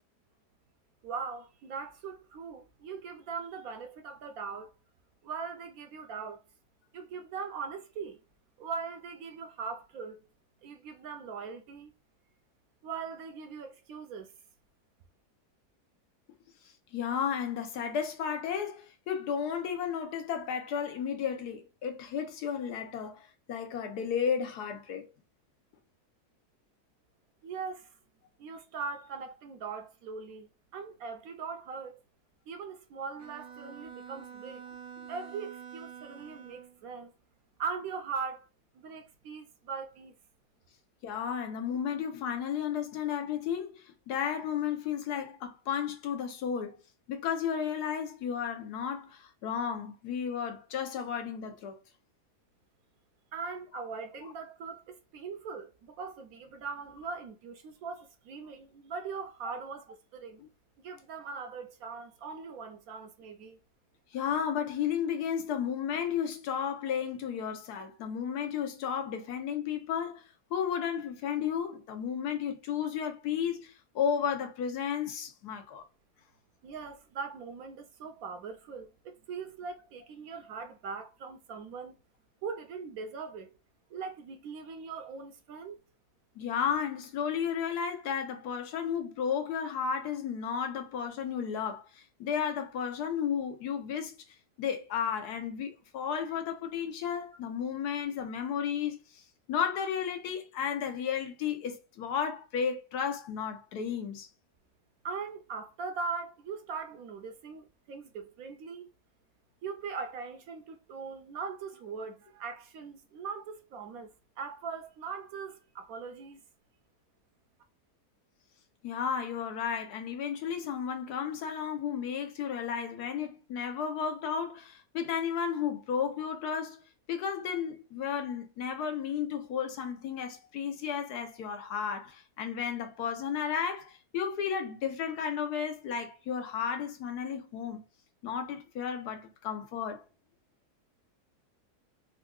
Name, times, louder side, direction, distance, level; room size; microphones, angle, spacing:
voice 1, 1.0-4.7 5.2-6.4 6.9-8.2 8.6-10.2 10.6-11.9 12.8-14.3 27.4-27.9 28.4-32.0 32.5-34.7 35.1-37.1 37.6-38.5 38.7-40.1 53.3-60.4 60.8-63.6 76.6-81.9 82.4-83.5 83.9-85.8 105.0-108.9 109.6-114.1 114.4-116.4, right 5 dB, 70° right, 1.0 m, -40 dB
voice 2, 16.9-25.1 41.0-46.8 47.1-51.8 60.4-60.5 64.1-70.2 70.5-75.8 86.4-94.1 94.6-104.3 118.8-126.8 127.1-137.8 138.2-140.1, left 7 dB, 80° left, 1.2 m, -33 dB
Bowed string instrument, 33.2-36.8, right 8 dB, 85° right, 1.3 m, -47 dB
3.7 x 2.4 x 2.2 m
omnidirectional pair, 1.7 m